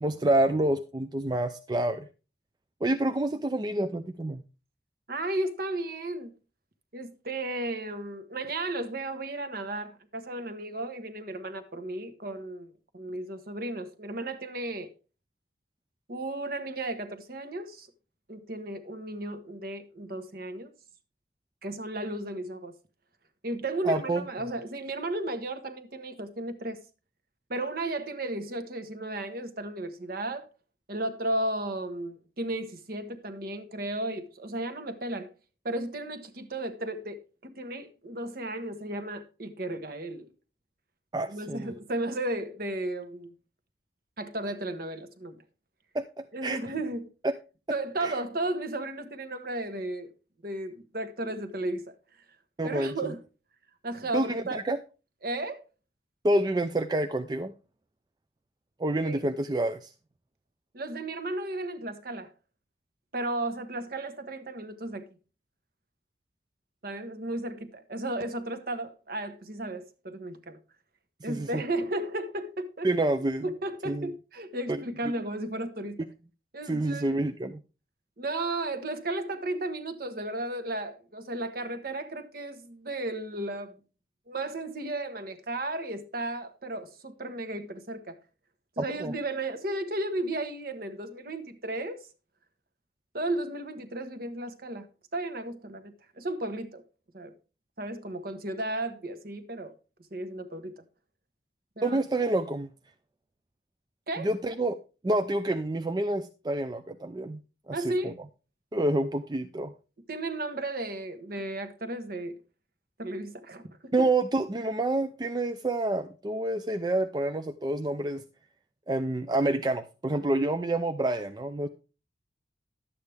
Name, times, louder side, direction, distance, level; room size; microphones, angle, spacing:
voice 1, 0.0-2.1 2.8-4.4 23.8-24.2 41.1-41.7 45.9-46.6 47.2-47.3 48.0-48.1 52.6-53.1 54.1-54.8 56.2-57.5 58.8-59.9 71.3-71.6 72.8-73.5 73.9-74.1 74.7-74.8 75.1-75.2 76.7-77.6 88.8-89.1 101.8-102.7 104.2-104.8 105.0-107.4 107.7-108.1 108.7-109.7 113.9-118.2 118.9-121.7, right 1 dB, 20° right, 0.4 m, -28 dB
voice 2, 5.1-6.3 6.9-14.9 16.1-17.9 18.3-20.7 21.6-22.7 23.4-26.8 27.5-30.5 30.9-35.3 35.6-40.3 41.3-43.3 44.2-45.4 46.3-47.1 47.7-50.1 50.4-52.0 52.6-53.2 53.8-54.6 55.2-55.6 59.0-59.2 60.7-62.3 63.1-65.1 66.8-70.6 71.2-72.9 73.4-76.1 76.5-77.2 78.2-83.8 84.3-88.2 88.8-92.1 93.1-96.8 97.1-97.3 97.8-99.7 100.1-100.8 101.8-102.0 104.1-104.3 107.7-108.1 110.1-112.4 113.0-114.1, right 1 dB, 50° right, 1.1 m, -34 dB
11.5 x 8.4 x 3.4 m
head